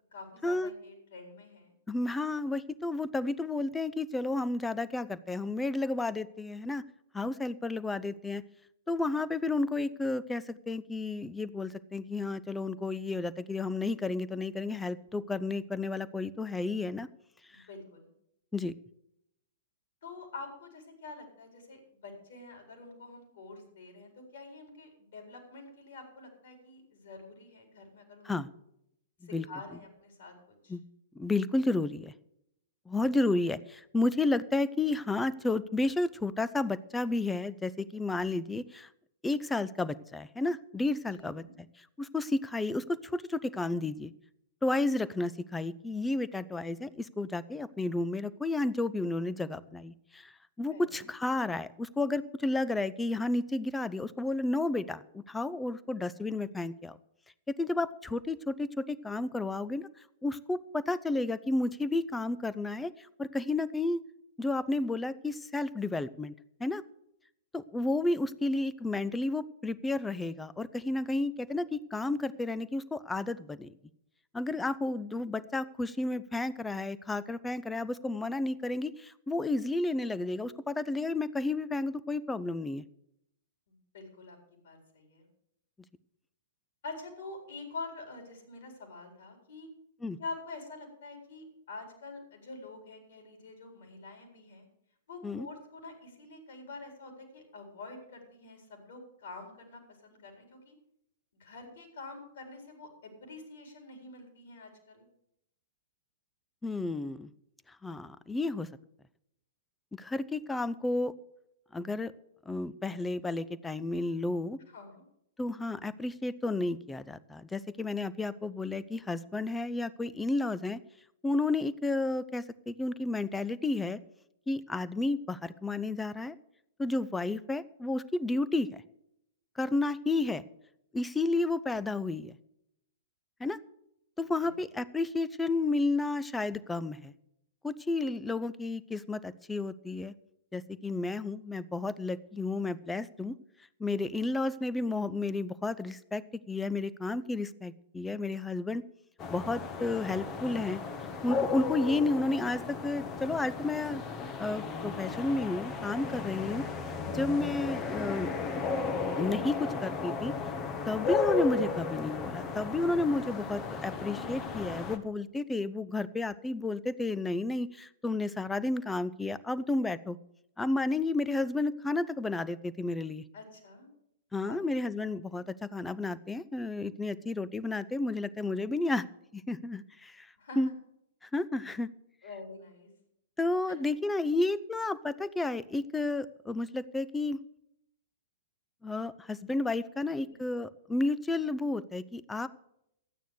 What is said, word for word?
काफ़ी ज़्यादा हाँ। ये ट्रेंड में है। हम हाँ, वही तो वो तभी तो बोलते हैं कि चलो हम ज़्यादा क्या करते हैं, हम मेड लगवा देते हैं, है ना? हाउस हेल्पर लगवा देते हैं। तो वहाँ पे फिर उनको एक कह सकते हैं कि ये बोल सकते हैं कि हाँ, चलो उनको ये हो जाता है कि हम नहीं करेंगे तो नहीं करेंगे, हेल्प तो करने करने वाला कोई तो है ही, है ना? बिल्कुल। जी। तो आपको जैसे क्या लगता है जैसे बच्चे हैं अगर उनको हम कोर्स दे रहे हैं तो क्या ये उनके डेवलपमेंट के लिए आपको लगता है कि ज़रूरी है घर में अगर हाँ, उनको सिखा रहे बिल्कुल। हैं अपने साथ कुछ? उम, बिल्कुल ज़रूरी है। बहुत ज़रूरी है। मुझे लगता है कि हाँ, छो बेशक छोटा-सा बच्चा भी है, जैसे कि मान लीजिए एक साल का बच्चा है, है ना? डेढ़ साल का बच्चा है, उसको सिखाइए, उसको छोटे-छोटे काम दीजिए। टॉयज़ रखना सिखाइए कि ये बेटा टॉयज़ है, इसको जाके अपने रूम में रखो या जो भी उन्होंने जगह बनाई है। वो कुछ बिल्कुल। खा रहा है, उसको अगर कुछ लग रहा है कि यहाँ नीचे गिरा दिया, उसको बोलो, "नो बेटा, उठाओ और उसको डस्टबिन में फेंक के आओ।" कहते हैं जब आप छोटे, छोटे, छोटे काम करवाओगे ना, उसको पता चलेगा कि मुझे भी काम करना है और कहीं न कहीं जो आपने बोला कि सेल्फ डेवलपमेंट, है ना? तो वो भी उसके लिए एक मेंटली वो प्रिपेयर रहेगा और कहीं न कहीं कहते हैं ना कि काम करते रहने की उसको आदत बनेगी। अगर आप वो जो बच्चा खुशी में फेंक रहा है, खाकर फेंक रहा है, आप उसको मना नहीं करेंगी, वो ईज़िली लेने लग जाएगा। उसको पता चल जाएगा कि मैं कहीं भी फेंक दूँ, कोई प्रॉब्लम नहीं है। बिल्कुल, आपकी बात सही है। जी। अच्छा तो एक और अ, जैसे मेरा सवाल था कि हुँ, क्या आपको ऐसा लगता है कि आजकल जो लोग हैं, कह लीजिए जो महिलाएँ भी हैं, वो हुँ, कोर्स को ना इसीलिए कई बार ऐसा होता है कि अवॉइड करती हैं, सब लोग काम करना पसंद कर रहे हैं क्योंकि घर के काम करने से वो एप्रिसिएशन नहीं मिलती हैं आजकल? हुँ। हाँ, ये हो सकता है। घर के काम को अगर अ, पहले वाले के टाइम में लो हाँ। तो हाँ, एप्रिशिएट तो नहीं किया जाता। जैसे कि मैंने अभी आपको बोला है कि हस्बैंड है या कोई इन-लॉज़ हैं, उन्होंने एक अ, कह सकते हैं कि उनकी मेंटालिटी है कि आदमी बाहर कमाने जा रहा है, तो जो वाइफ़ है, वो उसकी ड्यूटी है, करना ही है। इसीलिए वो पैदा हुई है, है ना? तो वहाँ पे बिल्कुल। एप्रिशिएशन मिलना शायद कम है। कुछ ही लोगों की किस्मत अच्छी होती है, जैसे कि मैं हूँ, मैं बहुत लकी हूँ, मैं ब्लेस्ड हूँ। मेरे इन-लॉज़ ने भी मोह मेरी बहुत रिस्पेक्ट की है, मेरे काम की रिस्पेक्ट की है, मेरे हस्बैंड बहुत हेल्पफुल हैं। उनको उनको ये नहीं उन्होंने आज तक चलो आज तो मैं अ, प्रोफ़ेशन में हूँ, काम कर रही हूँ। जब मैं अ नहीं कुछ करती थी, तब भी उन्होंने मुझे कभी नहीं बोला, तब भी उन्होंने मुझे बहुत एप्रिशिएट किया है। वो बोलते थे, वो घर पे आते ही बोलते थे, "नहीं, नहीं, तुमने सारा दिन काम किया, अब तुम बैठो।" आप मानेंगी मेरे हस्बैंड खाना तक बना देते थे मेरे लिए। अच्छा। हाँ, मेरे हस्बैंड बहुत अच्छा खाना बनाते हैं अ, इतनी अच्छी रोटी बनाते हैं, मुझे लगता है मुझे भी नहीं आती। हुँ, हाँ। Very nice. तो देखिए ना, ये ना पता क्या है, एक अ, मुझे लगता है कि अ, हस्बैंड वाइफ का ना एक म्यूचुअल वो होता है कि आप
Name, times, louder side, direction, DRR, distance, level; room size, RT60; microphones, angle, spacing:
voice 1, 0.1-1.7 17.5-18.1 20.0-28.3 29.2-30.8 41.1-41.5 50.7-50.9 64.8-64.9 83.7-84.4 84.6-85.3 86.8-89.7 90.2-94.7 95.1-100.8 101.4-105.1 114.7-115.0 134.4-134.5 150.5-150.7 173.3-173.9 174.4-174.6 175.0-175.4 180.4-180.6 182.2-182.9 183.7-183.8 190.3-190.4, left 3 dB, 60° left, 3 dB, 4.2 m, -46 dB
voice 2, 1.9-6.8 7.1-8.4 8.9-17.1 17.5-17.6 18.5-18.7 28.2-28.5 29.3-29.4 30.7-30.8 31.2-32.1 32.9-38.9 39.2-44.1 44.6-57.0 57.5-59.9 60.2-64.0 64.4-66.3 66.6-66.8 67.5-73.7 74.3-82.8 90.0-90.2 95.2-95.5 106.6-107.3 107.7-108.7 109.9-111.1 111.7-112.1 112.5-114.6 115.4-120.8 121.2-124.0 124.5-126.3 126.8-128.8 129.6-130.4 130.9-132.4 133.4-133.6 134.2-137.1 137.6-140.1 140.5-143.4 143.8-146.2 146.5-148.8 149.3-150.8 151.2-154.0 154.4-156.6 157.1-158.3 159.2-160.3 160.9-170.2 170.6-173.2 174.3-179.1 179.3-180.3 180.6-180.7 181.2-181.9 183.4-187.4 188.8-192.5, left 2 dB, 10° left, 15 dB, 0.6 m, -32 dB
sound 1, 149.2-165.0, left 5 dB, 25° left, 1.4 m, -35 dB
12.5 x 9.2 x 6.5 m, 0.78 s
figure-of-eight pair, 105°, 0 cm